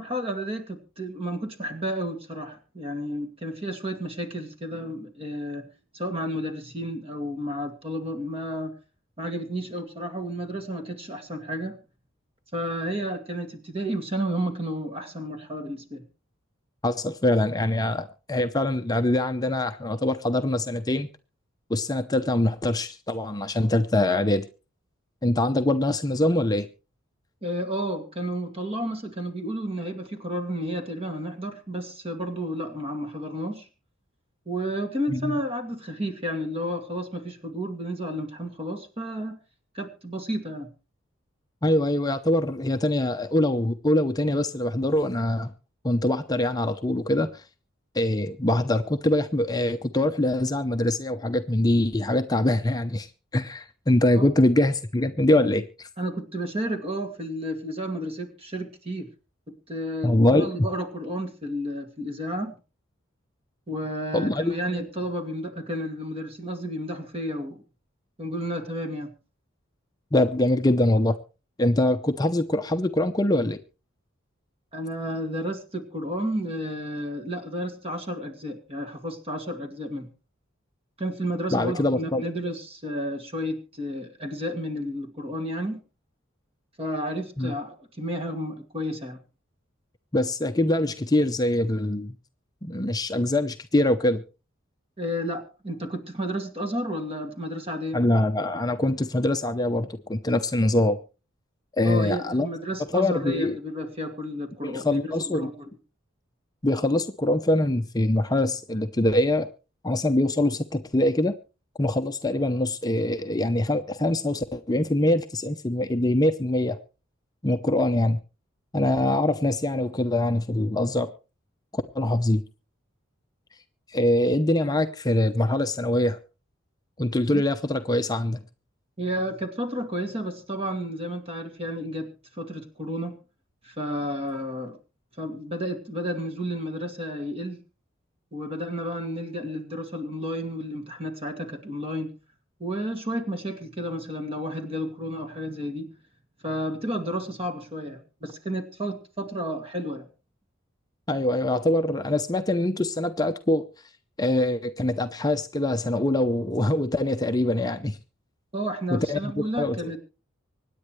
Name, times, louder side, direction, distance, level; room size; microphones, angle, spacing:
voice 1, 0.0-5.7 5.9-8.7 9.2-11.8 12.5-16.0 27.4-33.7 34.5-39.4 39.7-40.7 54.2-54.3 56.0-59.1 59.7-62.6 63.7-67.6 68.2-69.1 74.7-80.1 81.0-85.8 86.8-89.2 95.0-98.0 101.8-105.7 127.3-127.4 129.0-132.1 132.4-133.2 133.6-134.8 135.2-137.6 138.3-142.1 142.6-145.9 146.4-150.1 158.5-160.0, equal, 30° right, 2.3 m, -31 dB
voice 2, 16.8-21.1 21.7-24.5 25.2-26.7 35.1-35.4 41.6-45.5 45.8-47.4 47.9-55.9 60.0-60.5 64.1-64.5 70.1-71.2 71.6-73.6 81.5-82.2 87.4-87.5 90.1-92.1 92.6-94.2 97.9-101.0 101.8-102.5 102.9-103.6 104.6-105.5 106.6-109.5 109.8-111.4 111.8-116.8 117.4-118.2 118.7-121.1 121.7-122.4 123.9-126.2 127.0-128.4 151.1-153.7 154.2-158.0 158.9-159.9, left 1 dB, 20° left, 0.7 m, -24 dB
25.0 x 9.9 x 3.2 m
head